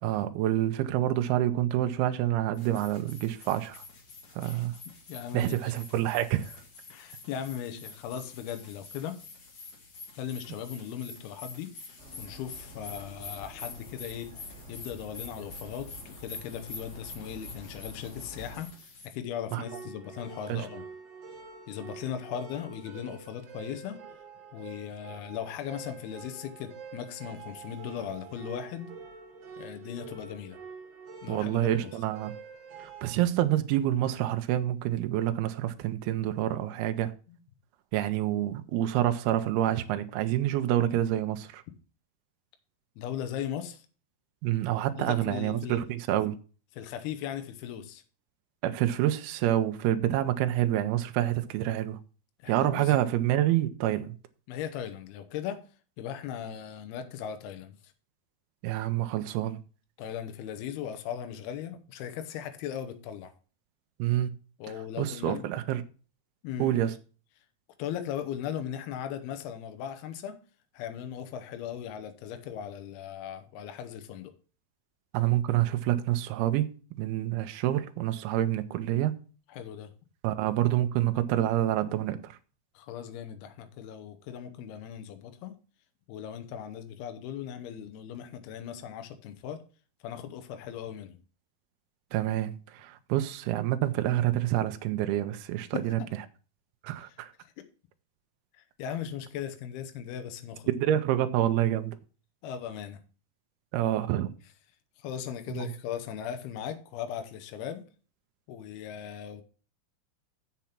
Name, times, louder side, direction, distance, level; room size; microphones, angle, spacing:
voice 1, 0.0-3.8 4.4-4.7 5.3-6.6 19.5-19.6 20.5-20.7 31.3-32.3 32.8-37.1 37.9-41.6 44.4-46.4 48.6-52.0 52.5-54.2 58.6-59.6 64.0-64.3 65.0-65.8 66.6-66.9 75.1-76.7 77.0-79.1 80.2-82.4 92.1-96.0 96.8-97.3 100.8-102.0 103.7-104.3 105.6-105.7, right 13 dB, 80° right, 2.5 m, -27 dB
Blood Pressure Cuff, 2.5-19.1, left 4 dB, 45° left, 1.5 m, -47 dB
voice 2, 5.1-5.7 6.9-9.2 10.1-14.3 14.7-18.7 19.0-20.8 21.7-24.0 24.5-28.9 29.6-30.6 31.2-31.9 37.3-37.4 43.0-43.9 45.0-45.8 46.7-48.0 52.4-52.9 54.5-55.6 56.0-57.8 60.0-63.3 64.6-65.5 66.4-66.8 67.8-70.4 70.7-74.3 79.5-79.9 82.7-85.5 86.1-89.6 90.0-91.2 95.7-95.9 97.4-97.5 98.5-100.7 102.4-103.0 105.0-107.9 108.5-109.4, left 9 dB, 75° left, 2.9 m, -38 dB
sound 1, 12.0-18.6, right 1 dB, 20° right, 2.0 m, -48 dB
sound 2, 19.6-33.1, right 5 dB, 55° right, 2.0 m, -47 dB
7.3 x 6.8 x 5.8 m
omnidirectional pair, 4.7 m